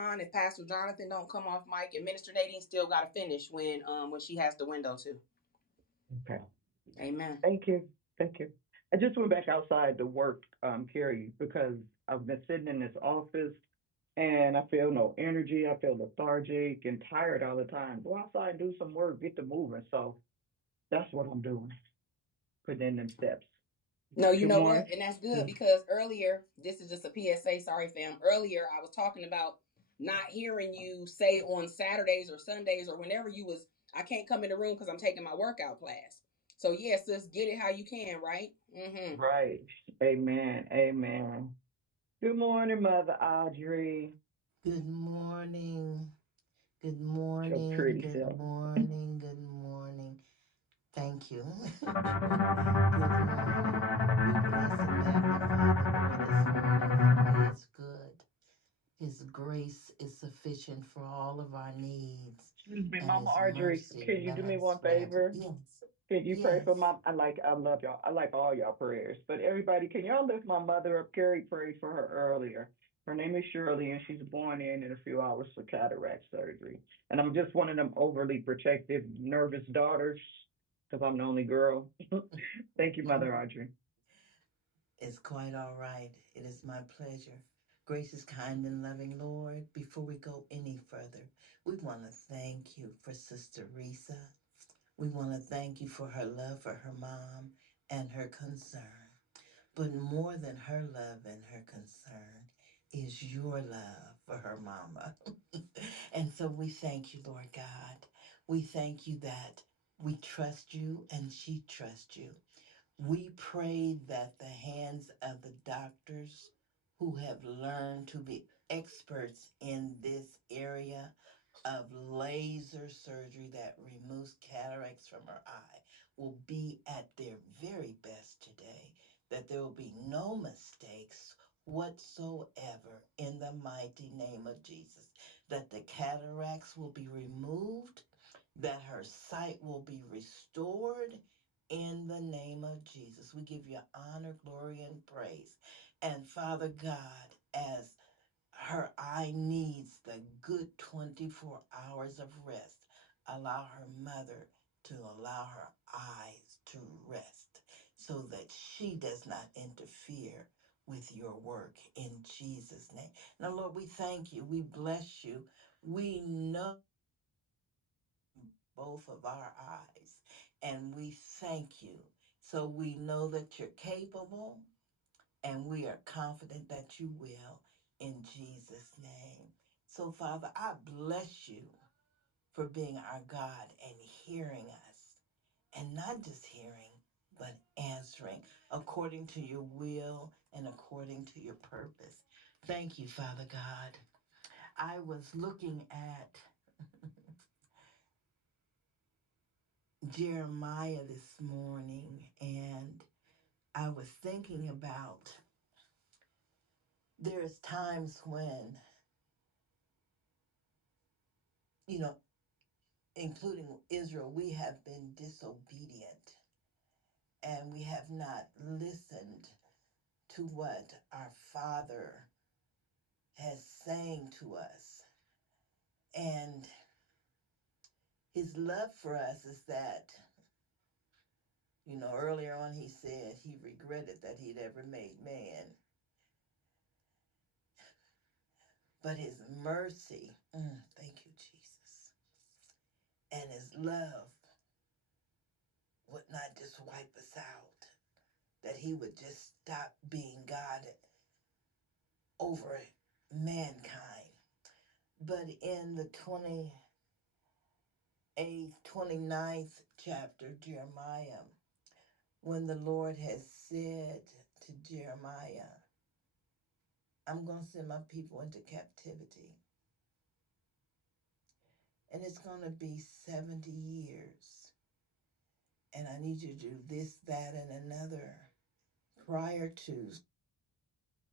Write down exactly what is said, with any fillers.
if Pastor Jonathan don't come off mic, and Minister Nadine still got to finish when um when she has the window too. Okay. Amen. Thank you. Thank you. I just went back outside to work, um, Carrie, because I've been sitting in this office and I feel no energy. I feel lethargic and tired all the time. Go outside and do some work, get to moving. So that's what I'm doing, putting in them steps. No, you good know morning. What? And that's good, because earlier, this is just a P S A, sorry fam, earlier I was talking about not hearing you say on Saturdays or Sundays or whenever you was, I can't come in the room because I'm taking my workout class. So yes, sis, get it how you can, right? Mm-hmm. Right. Amen. Amen. Good morning, Mother Audrey. Good morning. Good morning. So pretty good self. morning. Good morning. Thank you. Good morning. We bless and magnify the Lord this morning, for He is good. His grace is sufficient for all of our needs. Excuse me, Mama Audrey, can you do me one favor? Yes. Can you yes. pray for my, I like, I love y'all. I like all y'all prayers. But everybody, can y'all lift my mother up? Carrie prayed for her earlier. Her name is Shirley, and she's born in in a few hours for cataract surgery. And I'm just one of them overly protective, nervous daughters, because I'm the only girl. Thank you, Mother Audrey. It's quite all right. It is my pleasure. Gracious, kind, and loving Lord, before we go any further, we want to thank you for Sister Risa. We want to thank you for her love for her mom and her concern. But more than her love and her concern is your love for her mama. And so we thank you, Lord God. We thank you that we trust you and she trusts you. We pray that the hands of the doctors who have learned to be experts in this area of laser surgery that removes cataracts from her eye will be at their very best today, that there will be no mistakes whatsoever in the mighty name of Jesus, that the cataracts will be removed, that her sight will be restored in the name of Jesus. We give you honor, glory, and praise. And Father God, as her eye needs the good twenty-four hours of rest, allow her mother to allow her eyes to rest so that she does not interfere with your work in Jesus' name. Now, Lord, we thank you. We bless you. We know both of our eyes, and we thank you. So we know that you're capable, and we are confident that you will in Jesus' name. So, Father, I bless you for being our God and hearing us, and not just hearing, but answering according to your will and according to your purpose. Thank you, Father God. I was looking at Jeremiah this morning, and I was thinking about there's times when, you know, including Israel, we have been disobedient and we have not listened to what our Father has saying to us. And his love for us is that, you know, earlier on he said he regretted that he'd ever made man. But his mercy, mm, thank you, Jesus, and his love would not just wipe us out, that he would just stop being God over mankind. But in the twenty-eighth, twenty-ninth chapter, Jeremiah, when the Lord has said to Jeremiah, I'm going to send my people into captivity. And it's going to be seventy years. And I need you to do this, that, and another prior to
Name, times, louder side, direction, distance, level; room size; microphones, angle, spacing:
voice 1, 0.0-5.2 7.0-7.4 24.2-29.5 30.0-33.6 33.9-36.1 36.6-39.2, left 3 dB, 20° left, 0.7 m, -33 dB
voice 2, 6.1-6.5 7.0-7.1 7.4-7.9 8.2-8.5 8.9-10.4 10.6-13.5 14.2-20.1 20.9-21.8 22.7-23.4 24.4-24.8 25.3-25.5 39.2-41.5 42.2-44.1 47.5-48.3 48.8-48.9 62.7-63.8 64.1-65.4 66.1-72.7 73.1-76.8 77.1-80.4 80.9-83.7, right 5 dB, 25° right, 0.4 m, -32 dB
voice 3, 44.6-46.1 46.8-50.3 50.9-53.9 54.2-58.1 58.5-58.6 59.0-65.6 66.3-66.7 82.3-82.4 83.1-83.3 84.1-84.4 85.0-87.4 87.9-94.3 95.0-109.5 110.0-116.5 117.0-137.9 138.2-141.2 141.7-147.3 147.5-148.1 148.5-154.5 154.8-160.5 160.9-166.8 168.4-168.5 168.8-172.0 172.4-174.7 175.4-177.6 178.0-179.5 179.9-181.9 182.5-185.0 185.7-187.0 187.3-194.0 194.3-196.5 197.0-197.1 197.7-198.0 200.0-203.0 203.7-205.4 205.8-205.9 207.2-209.0 211.9-212.2 213.2-216.4 217.4-219.6 220.3-222.2 223.3-225.1 226.1-226.9 228.3-230.3 231.9-235.7 237.8-237.9 239.0-242.1 243.3-244.5 246.1-247.9 248.6-250.9 252.4-252.9 253.3-254.8 255.2-256.9 258.4-261.5 262.0-262.1 262.4-265.8 267.3-269.5 272.1-274.7 275.9-278.5 279.2-280.2, right 6 dB, 80° right, 0.8 m, -42 dB
sound 1, 51.9-57.5, left 3 dB, 70° left, 1.1 m, -28 dB
2.7 x 2.2 x 2.7 m
cardioid pair, 55°, 46 cm